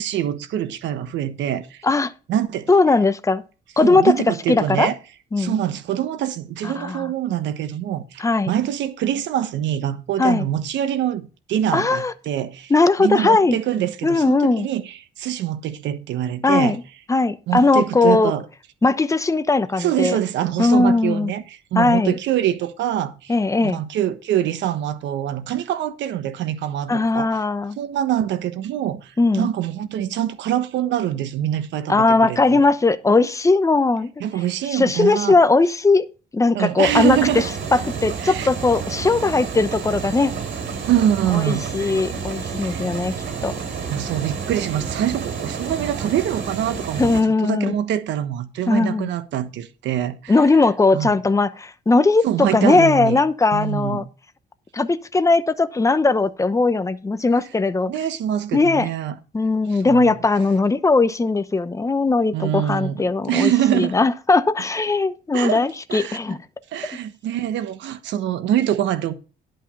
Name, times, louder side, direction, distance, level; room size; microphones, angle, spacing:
voice 1, 0.0-1.8 2.3-2.7 3.8-5.0 5.4-12.7 13.0-16.8 17.5-18.4 19.8-23.3 23.6-27.3 27.8-32.6 34.2-35.4 36.5-37.5 38.2-38.5 40.9-42.0 42.5-42.8 43.9-47.1 47.4-50.3 50.9-51.2 52.2-53.2 53.5-54.1 57.9-59.2 59.7-60.1 62.3-63.9 65.3-66.2 66.7-69.1, right 11 dB, 90° right, 1.2 m, -24 dB
voice 2, 2.7-3.4 3.8-4.1 4.5-4.9 5.3-5.5 6.6-7.1 8.2-8.5 10.2-10.5 11.7-12.1 12.7-13.6 14.0-14.7 16.4-16.8 17.1-18.3 18.8-20.2 20.6-21.3 21.8-22.2 23.3-23.8 26.9-27.8 29.2-29.5 31.9-34.1 34.7-36.1 36.3-37.4 37.7-40.3 41.3-43.1 43.4-43.5 47.0-47.8 48.7-49.1 50.3-54.0 54.7-57.9 58.5-58.9 59.3-66.4, left 3 dB, 15° left, 0.8 m, -19 dB
sound 1, 36.8-47.2, right 6 dB, 70° right, 3.7 m, -30 dB
11.0 x 5.5 x 5.5 m
cardioid pair, 105°, 18 cm